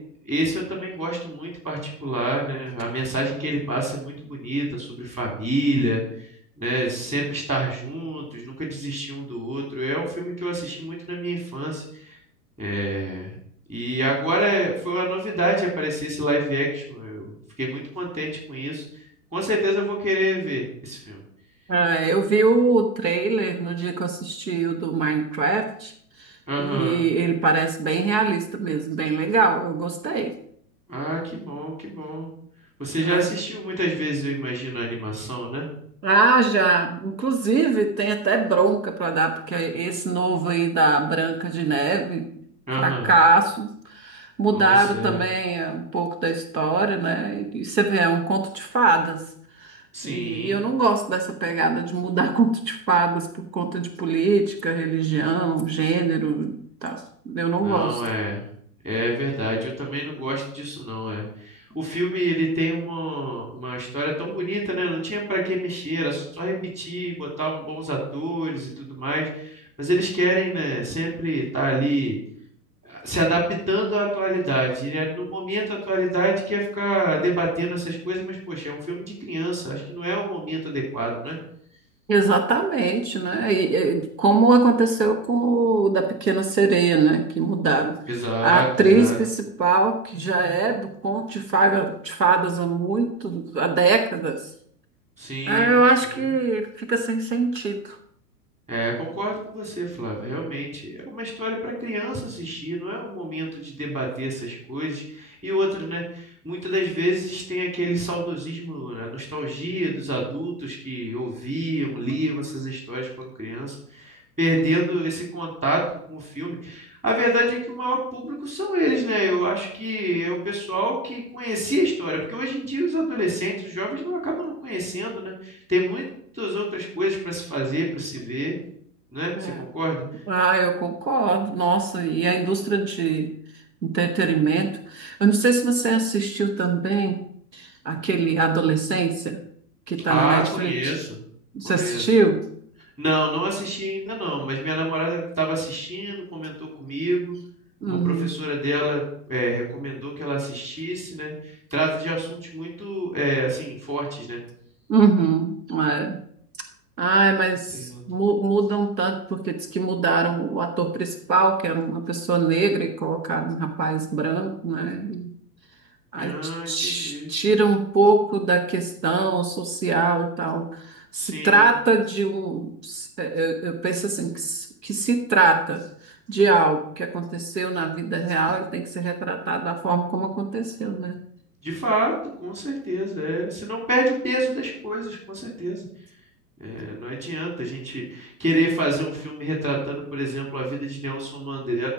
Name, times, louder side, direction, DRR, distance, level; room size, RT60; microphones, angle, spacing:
voice 1, 0.2-6.0 6.6-11.8 12.6-13.4 13.7-18.8 19.3-21.2 26.5-27.0 30.9-32.3 32.8-35.7 42.7-43.1 44.5-45.2 49.9-50.6 57.6-58.4 58.8-72.2 72.8-81.4 88.1-89.2 95.2-95.8 98.7-115.8 116.1-126.1 126.3-128.5 129.1-130.0 140.1-141.2 141.6-142.0 143.0-147.4 147.8-149.0 149.3-151.3 151.7-154.4 157.8-158.0 166.2-167.3 171.2-171.6 181.6-182.1 182.4-185.8 186.6-191.9, right 1 dB, 15° right, -1 dB, 3.2 m, -27 dB
voice 2, 21.7-25.9 26.2-26.3 26.6-30.3 33.0-33.3 36.0-42.3 42.8-49.3 49.6-58.0 82.1-88.0 88.4-94.4 95.5-98.0 129.4-129.6 130.3-133.3 133.8-137.2 137.5-139.4 139.9-141.0 141.5-142.4 147.8-148.3 154.9-156.2 157.0-165.3 166.1-181.2, right 4 dB, 75° right, 8 dB, 1.1 m, -22 dB
13.0 x 4.5 x 5.9 m, 0.65 s
figure-of-eight pair, 100°, 50 cm